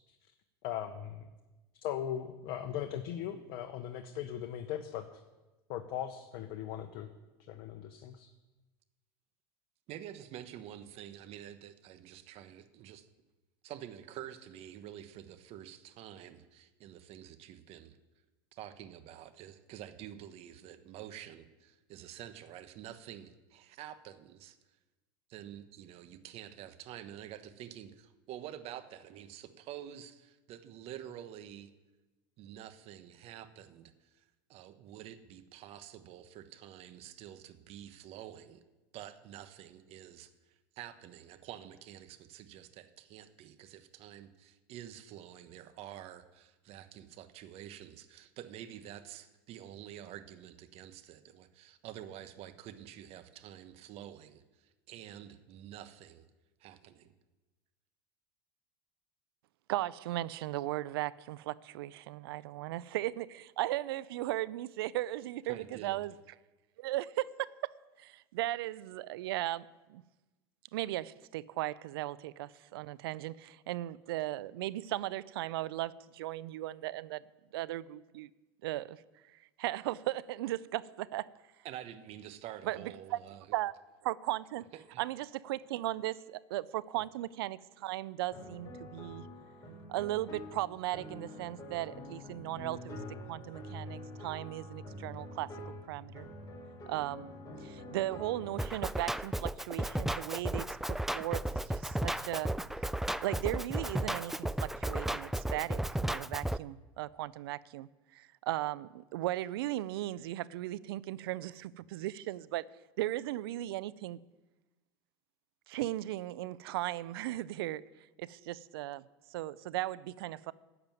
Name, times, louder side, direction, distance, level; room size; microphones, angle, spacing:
voice 1, 0.6-1.3 1.7-5.2 5.7-7.1 7.4-8.3, left 10 dB, 60° left, 0.9 m, -39 dB
voice 2, 9.9-13.1 13.6-18.0 18.5-24.6 25.3-31.7 32.4-38.6 38.9-56.3 56.6-57.1 65.5-66.1 81.6-83.5 84.9-85.0, right 11 dB, 55° right, 1.1 m, -48 dB
voice 3, 59.7-66.1 66.8-67.5 68.0-70.0 70.7-77.2 77.5-78.3 78.6-79.0 79.6-81.3 82.7-82.8 83.1-83.2 83.5-83.7 84.0-84.7 85.0-89.3 89.9-93.0 93.3-95.5 95.9-96.3 96.9-97.3 97.6-102.5 103.2-112.6 113.0-114.2 115.7-117.8 118.2-119.0 119.3-120.5, right 15 dB, 75° right, 0.4 m, -37 dB
sound 1, 88.3-98.8, left 1 dB, 30° left, 4.3 m, -46 dB
Drum kit, 98.6-106.6, right 1 dB, 5° right, 0.3 m, -34 dB
11.0 x 6.8 x 9.2 m
hypercardioid pair, 90°, 13 cm